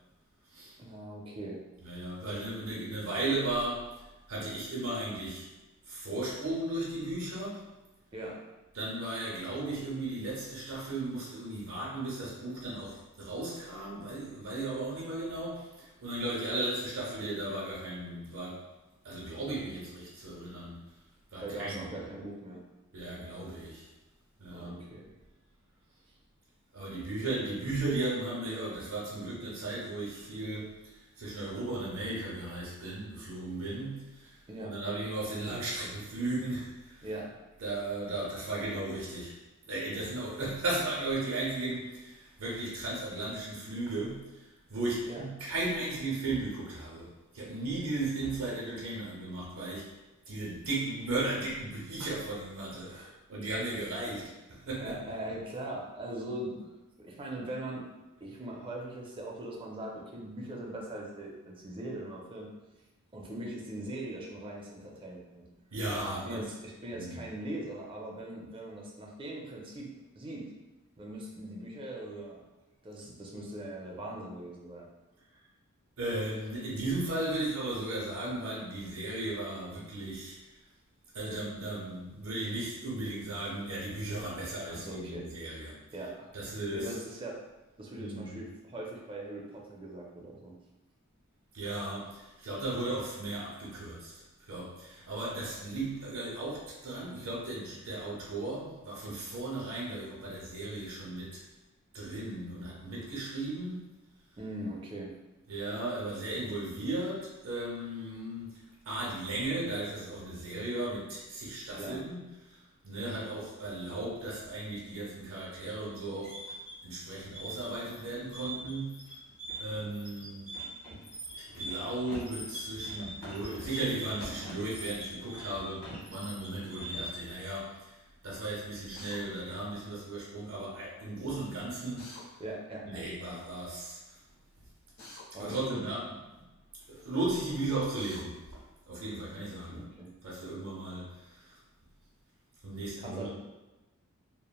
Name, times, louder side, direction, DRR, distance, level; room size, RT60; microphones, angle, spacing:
voice 1, 0.8-1.6 8.1-8.4 21.4-22.6 24.5-25.1 34.5-34.9 37.0-37.4 45.1-45.2 52.8-53.2 54.1-54.3 54.8-56.7 57.0-57.9 58.2-62.5 63.1-65.5 66.1-69.9 70.2-70.5 71.0-72.4 72.8-74.9 84.7-85.3 85.9-86.3 86.7-87.4 87.8-90.5 104.4-105.1 111.7-112.0 132.4-133.0 135.3-135.8 139.7-140.1 143.0-143.3, right 1 dB, 25° right, -2 dB, 0.4 m, -41 dB
voice 2, 1.8-3.9 4.3-5.5 5.9-7.6 8.7-18.6 19.0-20.9 21.3-22.0 22.9-23.9 24.4-24.8 26.7-34.3 34.6-37.0 37.6-39.4 39.7-44.4 44.7-47.1 47.3-49.9 50.3-53.0 53.3-54.9 65.7-66.5 66.9-67.2 76.0-80.4 81.1-85.8 86.3-86.9 88.0-88.4 91.5-94.1 94.5-101.4 101.9-103.8 105.5-112.2 112.4-116.4 116.8-119.0 119.6-120.5 121.3-128.0 128.2-132.3 132.8-134.2 135.4-136.0 136.3-136.4 136.9-139.8 140.2-141.6 142.6-143.3, right 2 dB, 85° right, -5 dB, 0.7 m, -36 dB
sound 1, 116.2-127.3, right 1 dB, 15° left, 1.4 m, -42 dB
sound 2, 120.0-125.0 125.4-125.5, left 1 dB, 85° left, 0.8 m, -50 dB
Drill, 128.9-129.2 132.0-132.2 135.0-135.3 138.0-138.2, left 2 dB, 50° left, 0.7 m, -47 dB
3.0 x 2.1 x 2.2 m, 1.1 s
head